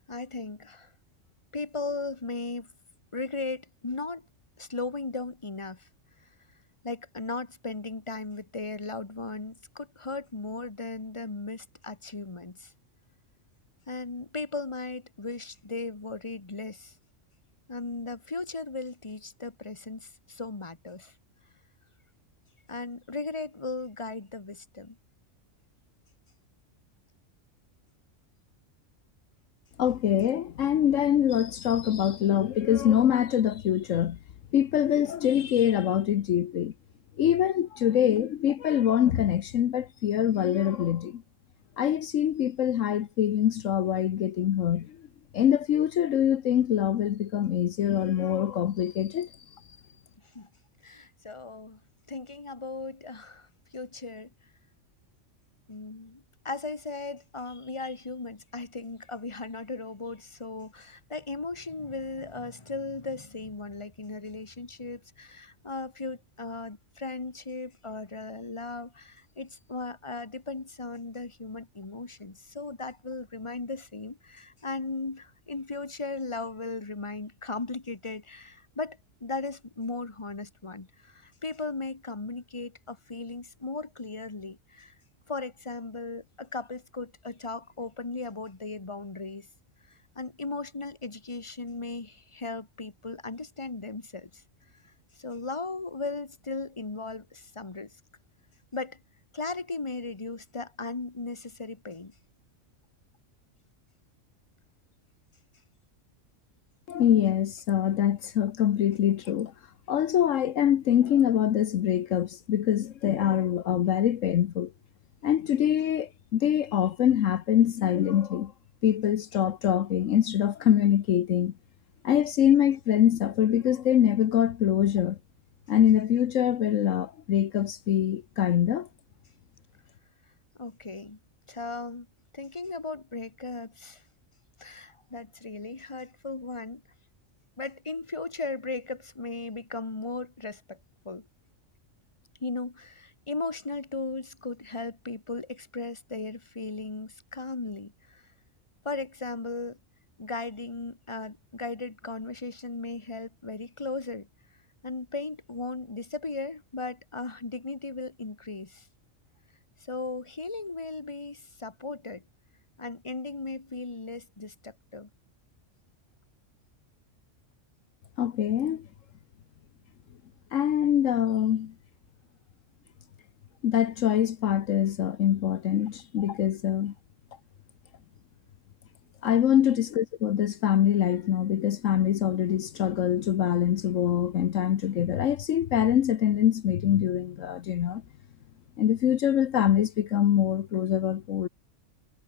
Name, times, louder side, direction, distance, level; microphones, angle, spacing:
voice 1, 0.1-0.9 1.5-2.7 3.1-4.3 4.6-5.9 6.8-12.7 13.9-17.0 17.7-21.1 22.7-25.0 50.2-50.5 50.8-51.8 52.1-54.3 55.7-85.0 85.3-89.5 89.9-94.4 94.8-98.0 98.7-99.0 99.3-102.2 130.6-131.2 131.5-132.1 132.3-134.0 134.6-136.8 137.6-140.8 141.1-141.3 142.4-148.2 148.9-149.8 150.2-154.3 154.8-158.9 159.9-162.2 162.8-165.1 179.7-179.8, left 3 dB, 25° left, 1.7 m, -37 dB
voice 2, 29.8-34.2 34.5-36.7 37.2-41.2 41.8-45.0 45.3-49.3 106.9-109.5 109.9-114.7 115.2-118.5 118.8-121.5 122.0-125.2 125.7-128.9 168.2-168.9 170.5-171.7 173.6-176.9 179.2-188.0 188.8-191.5, left 10 dB, 75° left, 1.2 m, -24 dB
omnidirectional pair, 1.3 m